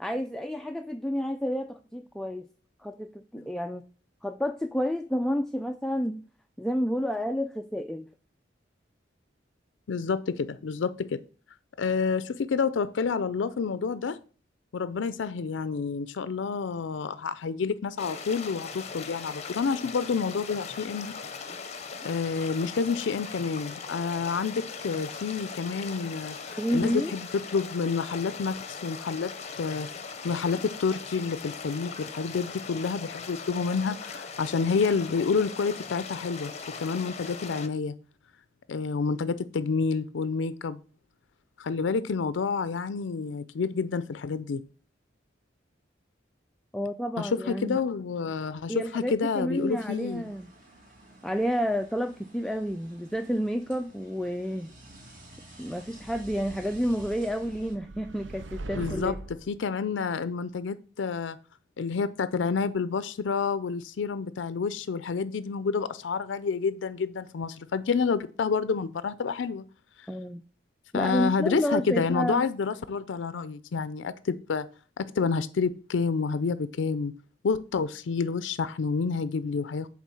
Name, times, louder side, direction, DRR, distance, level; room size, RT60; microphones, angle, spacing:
voice 1, 0.0-2.5 2.8-3.8 4.2-6.2 6.6-8.1 26.6-27.1 46.7-47.8 48.7-50.5 51.2-54.7 55.6-59.2 70.1-70.4 70.9-72.4, equal, 5° left, 6 dB, 0.3 m, -30 dB
voice 2, 9.9-11.2 11.8-14.2 14.7-21.1 22.0-29.3 29.6-36.5 36.8-37.9 38.7-40.8 41.6-44.6 47.2-50.2 58.8-59.1 59.5-61.4 61.8-69.6 70.9-74.7 75.0-77.1 77.4-79.9, left 5 dB, 80° left, 14 dB, 0.4 m, -29 dB
sound 1, 18.0-37.7, left 5 dB, 40° left, 0.7 m, -40 dB
sound 2, 49.5-57.8, right 1 dB, 50° right, 2.2 m, -52 dB
sound 3, 55.9-59.5, right 2 dB, 85° right, 0.6 m, -42 dB
8.2 x 3.6 x 6.3 m, 0.40 s
head